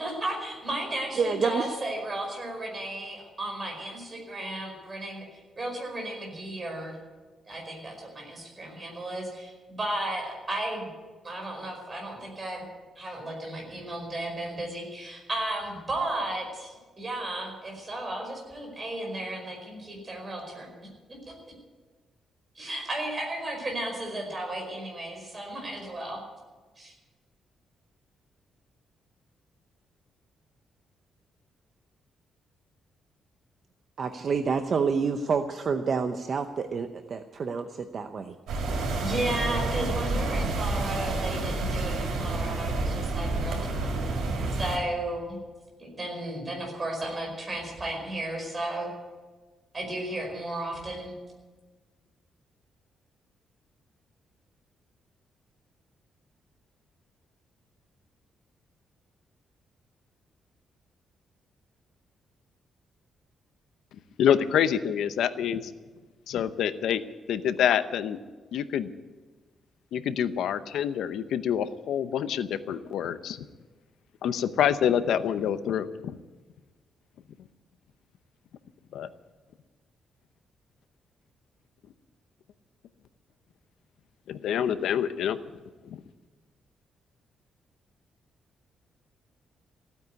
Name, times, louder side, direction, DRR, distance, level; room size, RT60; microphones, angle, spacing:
voice 1, 0.0-6.9 7.5-10.9 11.2-12.6 12.9-20.7 22.5-26.2 26.8-26.9 38.9-43.9 44.6-45.4 45.8-48.9 49.7-51.1, right 1 dB, 20° right, 1 dB, 5.0 m, -34 dB
voice 2, 1.2-1.6 34.0-38.3, right 5 dB, 40° right, 7 dB, 0.7 m, -28 dB
sound 1, 38.5-44.8, right 2 dB, 90° right, 4.7 m, -29 dB
voice 3, 64.2-65.7 66.3-68.2 68.5-68.9 69.9-73.4 74.2-76.2 78.9-79.1 84.3-85.4 85.9-86.0, left 9 dB, 80° left, 12 dB, 0.7 m, -27 dB
15.5 x 9.3 x 9.6 m, 1.3 s
cardioid pair, 175°, 0 cm